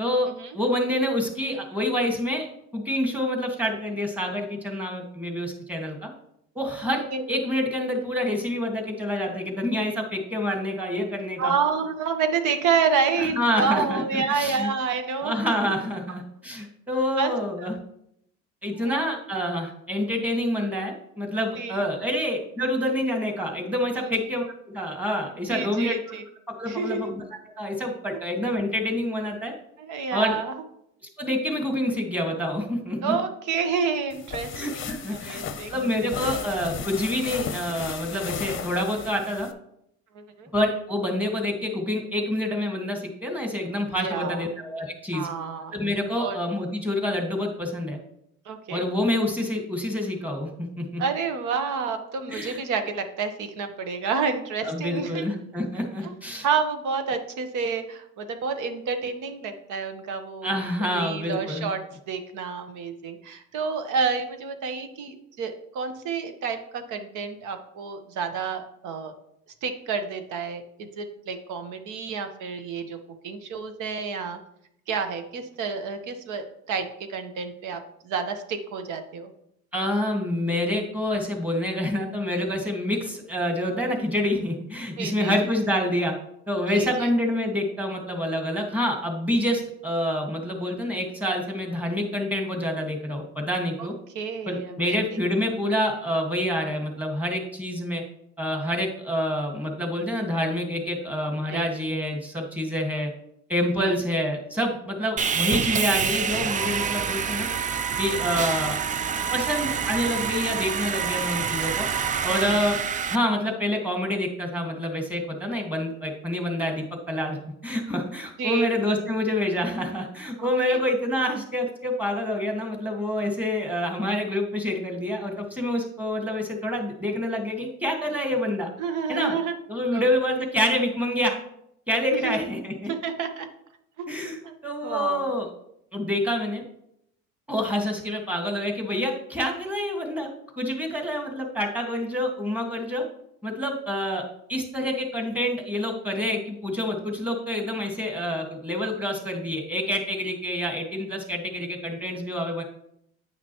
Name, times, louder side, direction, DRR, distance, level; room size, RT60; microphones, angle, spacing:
voice 1, 0.5-2.5 2.7-6.1 6.5-11.5 13.2-14.7 15.2-17.8 18.6-24.5 24.7-25.9 26.6-29.5 30.1-30.4 31.2-33.1 34.5-35.4 35.7-39.5 40.5-45.3 45.7-48.0 48.7-50.5 50.8-51.0 52.3-52.6 54.6-56.5 60.4-61.7 79.7-86.1 86.5-93.9 94.5-98.0 98.4-103.1 103.5-107.5 108.0-108.8 109.1-111.9 112.2-112.8 113.1-117.4 117.6-128.7 129.1-129.4 129.7-131.3 131.9-132.9 134.1-135.5 135.9-136.6 137.5-140.3 140.6-143.0 143.4-144.2 144.5-152.6, left 1 dB, 5° right, 2 dB, 1.7 m, -27 dB
voice 2, 11.4-15.4 17.2-17.3 18.7-19.2 21.6-21.8 25.5-26.2 26.7-27.1 29.8-30.5 33.0-34.8 35.1-35.9 36.2-36.3 40.1-40.5 44.0-44.4 45.1-45.7 46.2-46.4 48.4-48.9 51.0-55.2 56.0-56.2 56.4-60.5 60.8-61.8 62.1-69.1 69.6-73.0 73.2-74.4 74.9-79.3 85.0-85.3 86.7-87.1 93.8-93.9 94.1-95.0 101.5-101.6 103.8-103.9 105.7-106.1 112.3-112.6 118.4-118.7 120.4-120.8 128.8-129.5 129.9-130.0 132.1-132.3 132.9-133.5 134.0-134.1 134.4-134.5 134.8-135.2, right 5 dB, 60° right, 7 dB, 1.3 m, -29 dB
sound 1, 34.1-39.5, left 7 dB, 35° left, 0.7 m, -35 dB
Sawing, 105.2-113.1, right 7 dB, 25° right, 0.4 m, -27 dB
9.4 x 5.9 x 3.0 m, 0.74 s
supercardioid pair, 105°, 33 cm